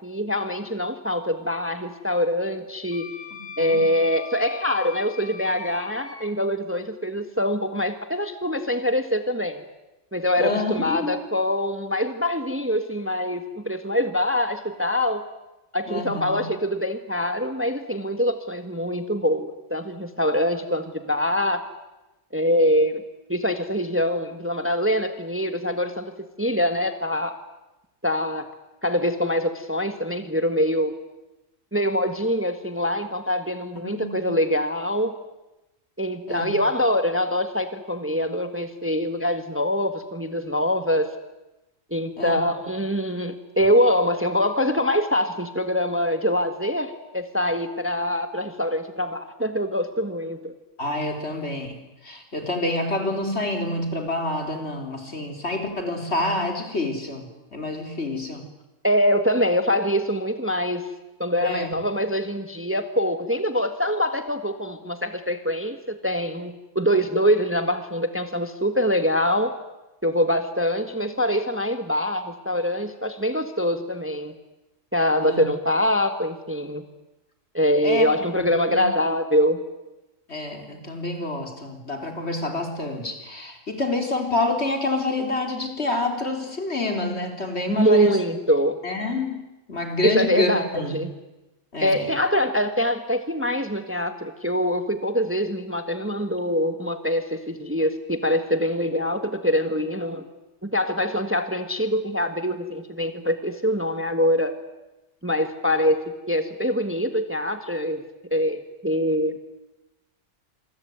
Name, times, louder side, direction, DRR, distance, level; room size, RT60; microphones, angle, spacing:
voice 1, 0.0-3.1 3.6-9.6 10.1-15.2 15.7-21.6 22.3-23.0 23.3-27.4 28.0-28.5 28.8-30.9 31.7-35.1 36.0-41.1 41.9-50.5 58.8-60.9 61.2-69.5 70.0-74.3 74.9-76.8 77.5-79.6 87.7-88.8 90.0-91.1 91.8-100.2 100.6-104.5 105.2-106.0 106.3-108.0 108.3-109.4, equal, 10° right, 9 dB, 1.5 m, -24 dB
Wind instrument woodwind instrument, 2.9-6.3, left 5 dB, 75° left, 3.2 m, -40 dB
voice 2, 10.4-11.2 15.9-16.4 33.8-34.3 36.3-36.5 42.2-42.4 50.8-51.8 52.0-57.2 57.5-58.4 61.4-61.7 75.2-75.4 77.8-78.1 78.4-78.8 80.3-88.2 88.8-89.4 89.7-91.0 91.7-92.1, left 2 dB, 55° left, 5 dB, 3.9 m, -27 dB
27.5 x 22.0 x 9.4 m, 1.0 s
omnidirectional pair, 1.3 m